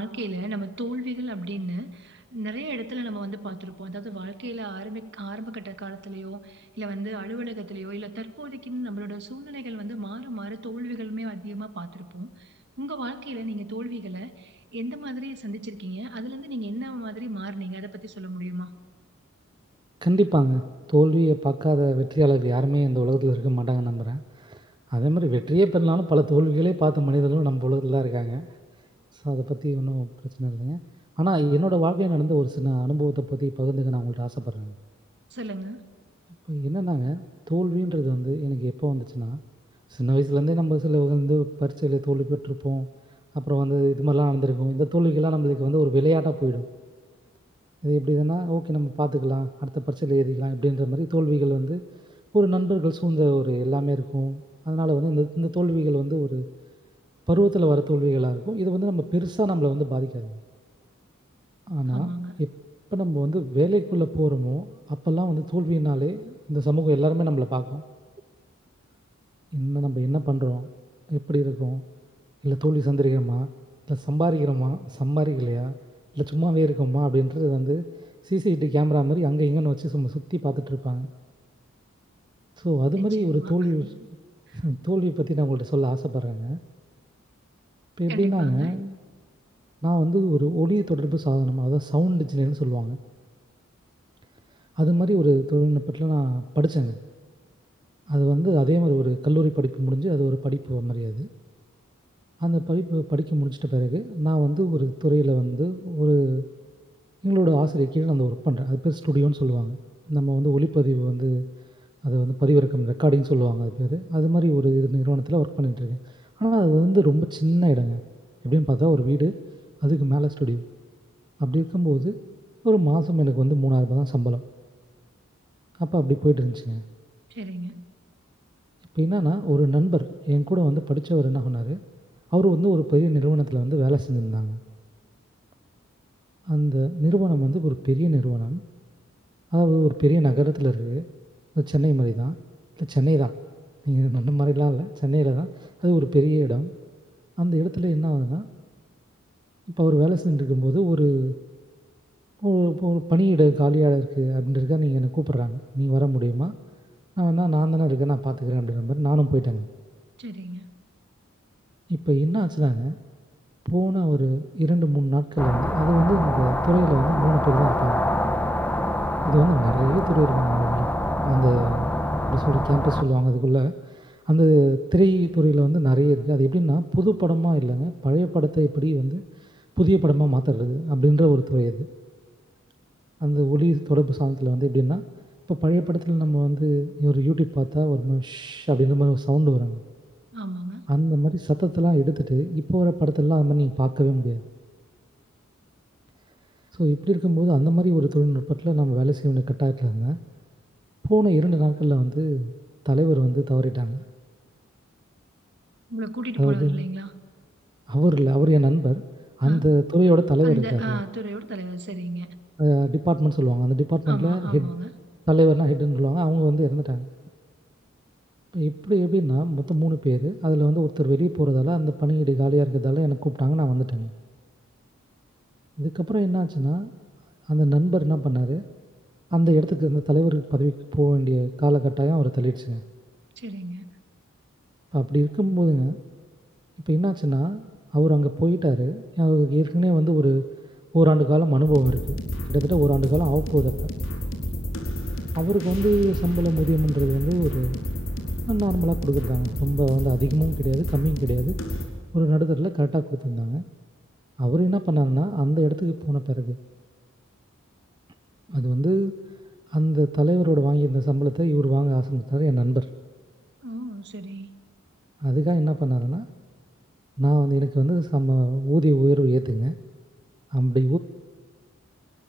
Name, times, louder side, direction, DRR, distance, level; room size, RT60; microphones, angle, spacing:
voice 1, 0.0-18.7 35.3-35.8 61.9-62.4 82.9-83.5 83.8-84.0 84.5-84.6 88.1-88.7 127.3-127.8 160.2-160.7 190.3-190.9 205.9-207.1 209.4-209.8 210.4-212.4 214.1-214.9 233.4-233.9 263.6-264.5, right 1 dB, 55° right, 10 dB, 1.9 m, -34 dB
voice 2, 20.0-20.6 20.9-24.6 24.9-28.5 29.1-30.1 30.4-30.8 31.2-34.7 36.5-39.4 39.9-42.9 43.3-46.7 47.8-51.8 52.3-54.4 54.7-56.5 57.3-60.3 61.7-62.1 62.4-62.5 62.9-67.8 69.5-70.7 71.1-71.8 72.4-73.5 73.9-75.7 76.2-77.9 78.2-81.1 82.6-83.9 84.5-86.6 88.0-89.0 89.8-93.0 94.8-97.0 98.1-101.3 102.4-106.4 107.2-109.8 110.1-111.4 112.0-116.0 116.4-118.0 118.4-119.3 119.8-120.6 121.4-122.2 122.6-124.4 125.8-126.8 129.0-131.8 132.3-134.6 136.5-138.6 139.5-141.1 141.6-142.4 142.8-143.3 143.9-146.7 147.4-148.5 149.8-151.3 152.4-156.5 157.2-159.7 161.9-163.0 163.7-168.0 169.3-170.9 171.2-171.9 172.3-179.2 179.8-181.9 183.2-185.0 185.5-189.8 190.9-194.5 196.7-200.2 201.0-202.5 202.8-204.0 206.4-206.9 207.9-209.0 209.4-211.0 212.6-214.7 215.3-217.1 218.5-224.1 225.8-226.9 227.5-228.7 229.3-232.8 234.9-236.0 236.9-237.6 237.9-240.4 240.9-242.2 242.5-243.9 245.3-247.8 248.5-251.6 252.1-253.6 254.4-256.6 258.5-259.1 259.7-262.9 265.2-266.3 267.2-269.8 270.5-271.0, right 1 dB, 20° right, 10 dB, 0.8 m, -22 dB
sound 1, 165.4-173.0, left 1 dB, 5° left, 1.3 m, -25 dB
sound 2, 241.7-251.8, equal, 70° left, 4.9 m, -30 dB
26.0 x 22.0 x 9.5 m, 1.5 s
head